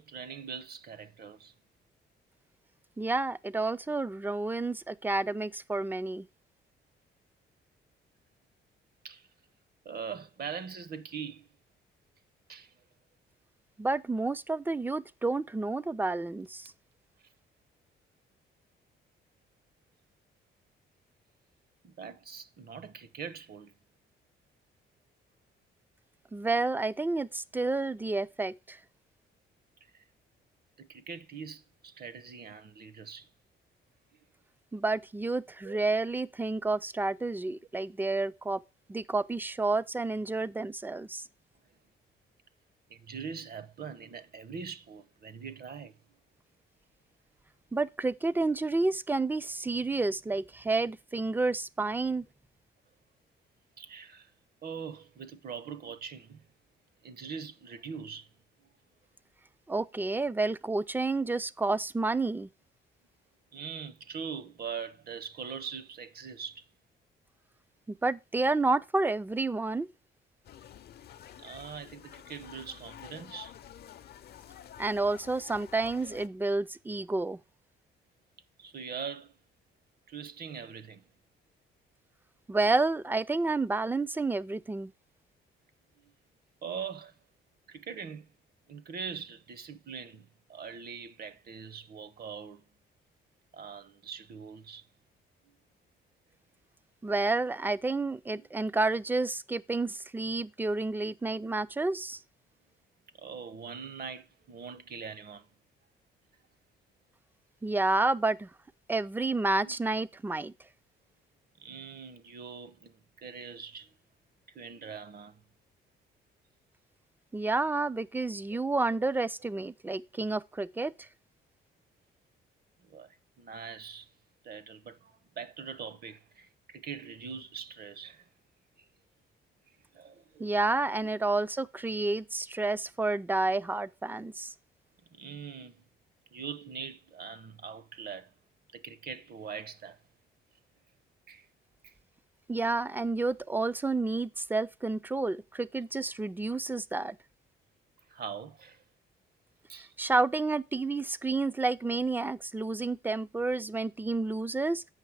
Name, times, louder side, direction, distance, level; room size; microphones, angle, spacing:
voice 1, 0.0-1.5 9.0-9.3 9.8-11.5 12.5-12.8 21.8-23.7 29.9-30.0 30.8-33.3 35.6-35.8 42.9-46.0 53.8-54.3 54.6-56.5 57.0-58.3 58.6-58.7 63.5-66.6 71.4-73.5 78.6-79.3 80.1-81.0 86.0-86.1 86.6-87.2 87.7-88.3 88.7-92.7 93.5-94.9 98.3-98.5 103.2-105.5 109.6-109.7 111.6-113.9 114.5-115.4 118.5-118.6 122.8-124.1 124.4-128.3 128.8-128.9 129.9-130.5 130.9-131.2 135.1-135.8 136.3-138.3 138.7-140.0 141.3-141.5 141.8-141.9 148.1-148.8 149.7-149.9, right 6 dB, 50° right, 0.9 m, -42 dB
voice 2, 3.0-6.3 13.8-16.7 26.3-28.8 34.7-38.6 38.9-41.2 47.7-52.3 59.7-62.5 68.0-69.9 74.8-77.4 82.5-84.9 97.0-102.2 107.6-108.5 108.9-110.5 117.3-121.1 130.4-134.5 142.5-147.2 150.0-154.9, right 3 dB, 10° right, 0.4 m, -30 dB
sound 1, 70.4-76.3, left 10 dB, 55° left, 0.6 m, -50 dB
7.8 x 5.6 x 4.7 m
cardioid pair, 90°, 20 cm